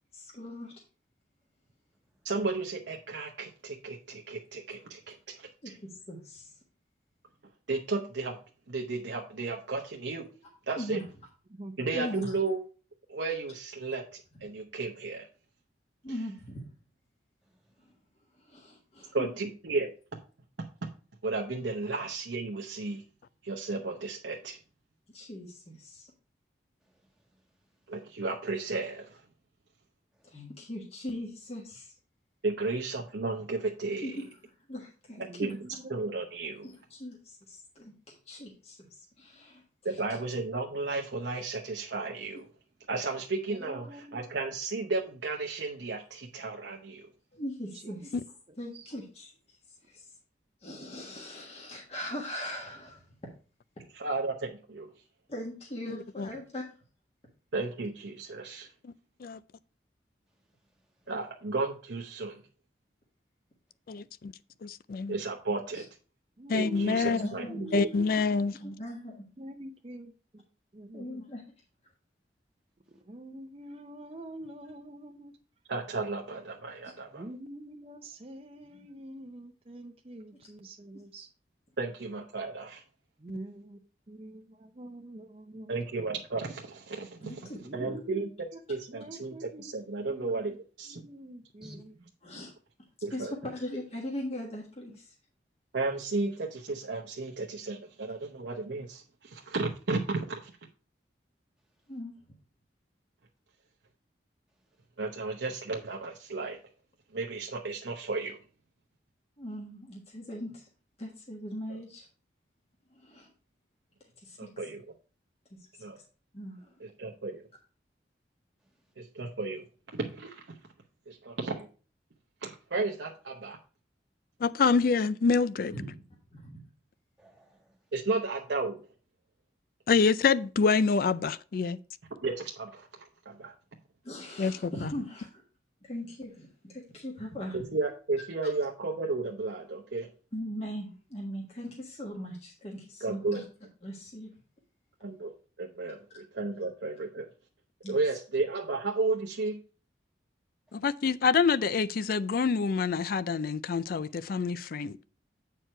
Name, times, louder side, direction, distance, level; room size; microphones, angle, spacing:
voice 1, 0.1-0.7 5.6-6.5 10.8-11.0 11.9-12.3 16.0-16.6 17.8-17.9 18.4-19.3 25.1-26.1 30.2-31.9 34.0-34.3 34.7-35.5 36.6-40.0 47.3-48.1 48.6-49.3 49.9-50.0 50.6-53.3 53.8-53.9 55.3-56.6 65.7-65.8 67.0-67.7 68.6-69.3 70.9-71.4 87.2-87.9 92.2-92.5 93.1-94.9 101.9-102.1 109.4-110.7 111.0-112.1 112.9-113.3 114.2-114.5 116.3-116.7 125.7-125.9 126.3-126.6 134.0-135.4 135.9-137.6 140.3-143.4 143.8-144.3 146.5-146.6 147.8-148.0, equal, 35° left, 1.5 m, -40 dB
voice 2, 2.2-5.8 7.7-8.4 8.7-10.3 10.7-11.0 11.8-12.6 13.1-15.3 19.1-19.9 20.8-20.9 21.2-23.0 23.4-24.6 27.9-29.2 32.4-34.2 35.4-35.6 35.9-36.7 39.8-42.5 42.9-43.8 44.1-47.1 53.9-54.9 57.5-58.7 61.1-62.4 65.1-65.8 66.5-67.4 67.7-67.9 75.7-77.2 81.8-82.8 85.7-87.4 87.7-88.3 88.7-90.5 90.8-91.0 93.0-93.3 95.7-100.5 105.0-106.6 107.1-108.4 111.7-111.8 114.4-114.8 115.8-116.0 116.8-117.4 119.0-119.6 119.9-120.5 121.1-121.7 122.4-123.6 127.9-128.8 132.2-133.5 137.7-140.1 143.0-143.4 145.0-145.3 145.6-147.3 147.9-149.6, right 3 dB, 80° right, 0.8 m, -33 dB
voice 3, 11.5-12.2 35.1-35.9 43.5-44.3 47.7-48.1 48.5-48.9 66.4-67.0 67.5-68.4 69.4-70.4 70.7-71.2 72.9-75.4 77.1-81.3 83.2-83.8 84.1-85.8 87.6-88.2 88.5-89.8 90.0-90.6 90.8-92.0, right 1 dB, 30° right, 0.6 m, -46 dB
voice 4, 26.8-27.4 30.1-30.4 91.6-91.8 94.9-95.0 127.2-127.8 150.7-150.9, equal, 5° right, 1.6 m, -55 dB
voice 5, 55.9-56.3 58.8-58.9 59.2-59.4 63.9-64.3 64.6-65.2 66.5-67.2 67.7-68.5 124.4-125.7 129.9-131.8 134.4-134.9 150.7-155.0, left 5 dB, 50° left, 0.3 m, -26 dB
7.9 x 4.6 x 4.4 m
head